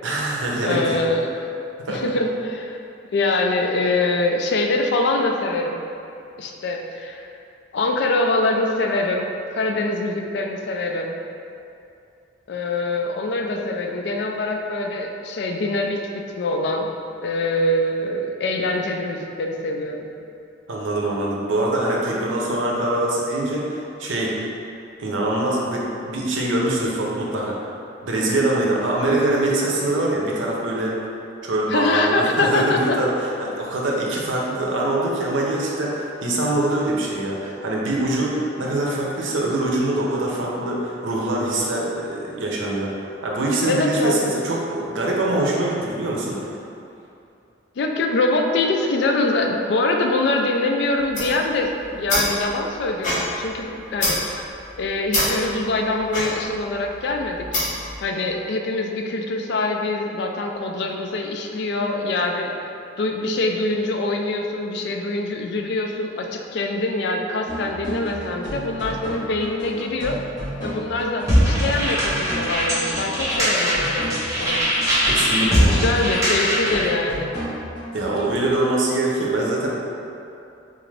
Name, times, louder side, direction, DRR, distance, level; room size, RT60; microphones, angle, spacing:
voice 1, 0.0-1.0 1.8-2.1 20.7-24.3 25.0-27.7 28.0-31.0 31.4-46.6 75.1-75.7 77.9-79.7, right 2 dB, 85° right, -3 dB, 0.6 m, -23 dB
voice 2, 0.6-1.5 1.9-2.8 3.1-5.8 6.4-7.3 7.7-11.2 12.5-16.9 17.2-20.1 31.7-33.0 43.6-44.4 47.8-54.5 54.8-57.5 58.0-62.6 63.0-70.2 70.6-74.6 75.7-77.3, left 2 dB, 60° left, 2 dB, 0.3 m, -24 dB
sound 1, 51.0-57.9, left 1 dB, 40° left, 0.8 m, -27 dB
sound 2, 67.5-78.4, equal, 25° left, 1.3 m, -33 dB
sound 3, 71.3-76.9, equal, 15° right, 0.7 m, -21 dB
3.7 x 2.5 x 3.2 m, 2.6 s
head